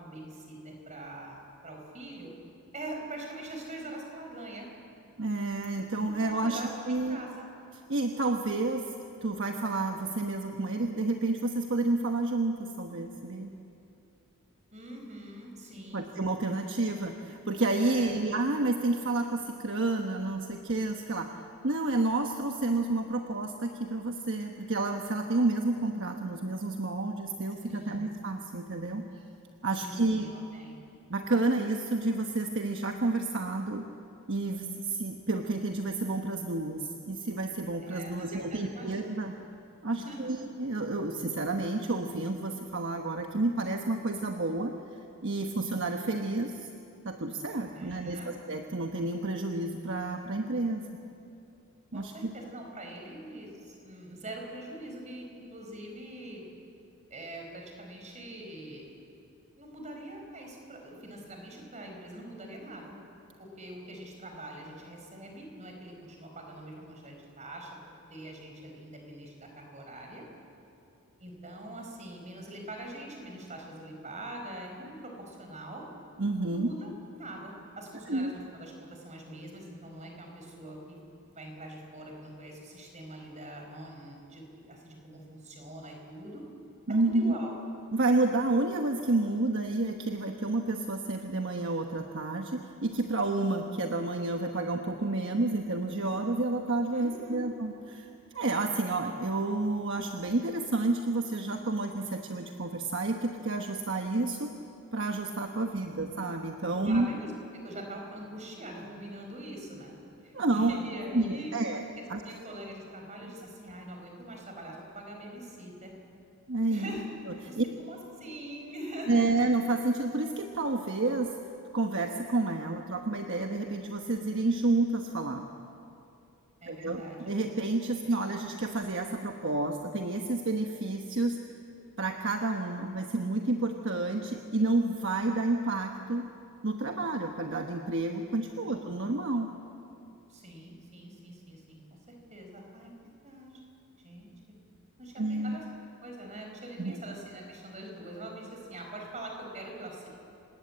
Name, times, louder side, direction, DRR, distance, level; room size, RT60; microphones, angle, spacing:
voice 1, 0.0-2.3 2.7-4.7 6.0-7.5 14.7-16.0 17.8-18.2 27.6-28.0 29.8-30.8 37.8-38.9 39.2-39.3 39.9-40.4 47.6-48.3 51.9-56.4 57.1-58.9 59.6-62.9 63.4-67.8 68.1-70.2 71.2-75.9 76.5-81.0 81.3-86.4 86.9-87.5 96.9-97.5 106.7-107.3 107.6-109.9 110.2-111.6 112.0-115.9 116.7-119.4 126.6-127.3 128.0-128.1 138.7-138.9 140.3-142.9 143.2-143.5 144.0-144.6 145.0-145.6 146.0-150.1, right 1 dB, 30° right, 2 dB, 5.0 m, -43 dB
voice 2, 5.2-6.6 6.9-7.2 7.9-8.9 9.2-13.5 15.9-21.4 21.6-29.1 29.6-30.3 31.1-33.9 34.3-39.3 39.8-44.7 45.2-46.7 47.0-50.8 51.9-52.3 76.2-76.7 78.1-78.3 86.9-87.3 87.9-98.1 98.3-104.5 104.9-107.1 110.3-110.7 111.1-111.8 112.1-112.2 116.5-117.0 117.3-117.6 119.1-121.4 121.7-125.5 126.7-131.4 132.0-136.3 136.6-139.5 145.2-145.6 146.8-147.0, right 2 dB, 55° right, 3 dB, 1.2 m, -30 dB
28.0 x 19.0 x 8.8 m, 2.7 s
head